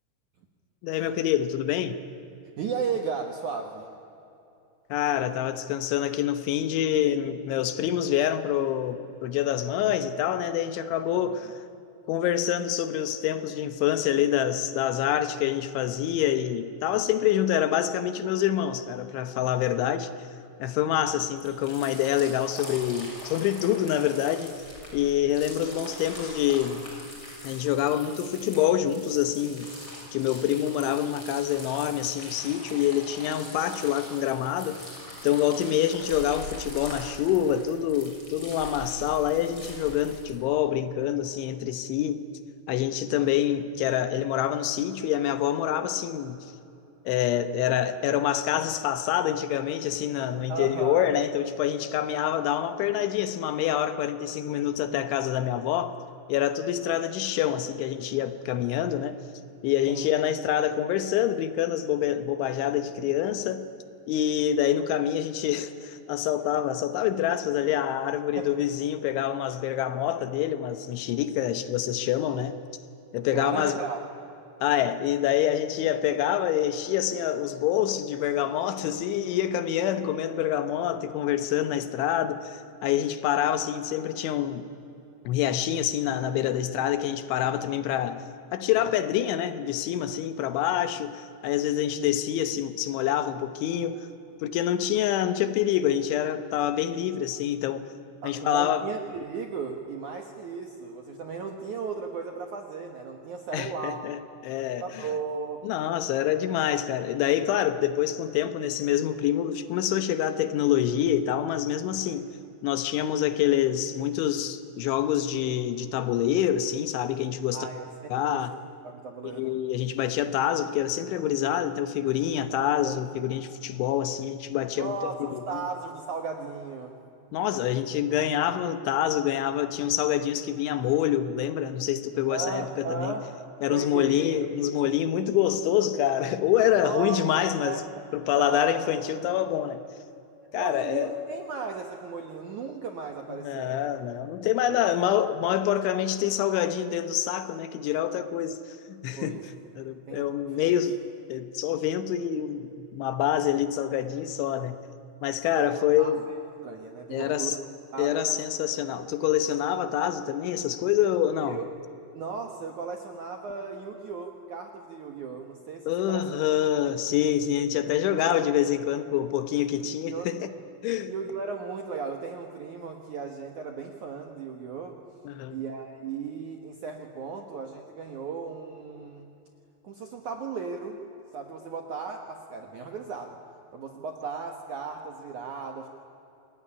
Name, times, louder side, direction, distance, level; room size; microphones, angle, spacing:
voice 1, 0.8-2.0 4.9-11.5 12.1-20.1 20.6-24.6 24.9-26.9 27.4-29.7 30.1-34.8 35.2-42.2 42.7-46.5 47.1-55.9 56.3-59.2 59.6-63.7 64.1-72.6 73.1-73.8 74.6-84.7 85.2-88.2 88.5-94.1 94.4-97.9 98.2-98.8 103.5-105.1 105.6-112.3 112.6-117.7 118.1-118.5 119.2-125.4 127.3-133.1 133.6-137.8 138.1-139.8 140.5-141.2 143.3-149.4 149.8-151.0 151.3-154.8 155.2-156.2 157.1-157.6 158.0-161.6 165.9-170.5 170.8-171.1 175.2-175.6, left 11 dB, 80° left, 3.4 m, -26 dB
voice 2, 2.6-3.9 11.1-11.3 20.8-21.1 50.5-51.1 59.9-60.1 68.4-68.5 73.3-74.1 98.2-104.1 104.8-105.6 117.5-117.9 118.2-118.4 118.8-119.5 122.5-123.0 124.8-127.0 132.3-133.3 133.7-134.5 136.8-137.3 137.6-138.0 138.4-138.8 140.5-143.8 144.4-144.8 149.2-149.4 150.1-150.2 150.5-150.7 155.4-156.1 156.6-157.6 157.9-158.4 158.7-158.8 161.5-161.7 162.1-166.2 168.3-168.6 170.1-170.3 171.0-175.0 175.5-179.3 179.8-181.0 181.3-183.4 183.7-185.9, right 5 dB, 65° right, 1.9 m, -35 dB
sound 1, 21.4-40.4, left 1 dB, 20° left, 6.9 m, -42 dB
27.5 x 20.5 x 10.0 m
omnidirectional pair, 5.5 m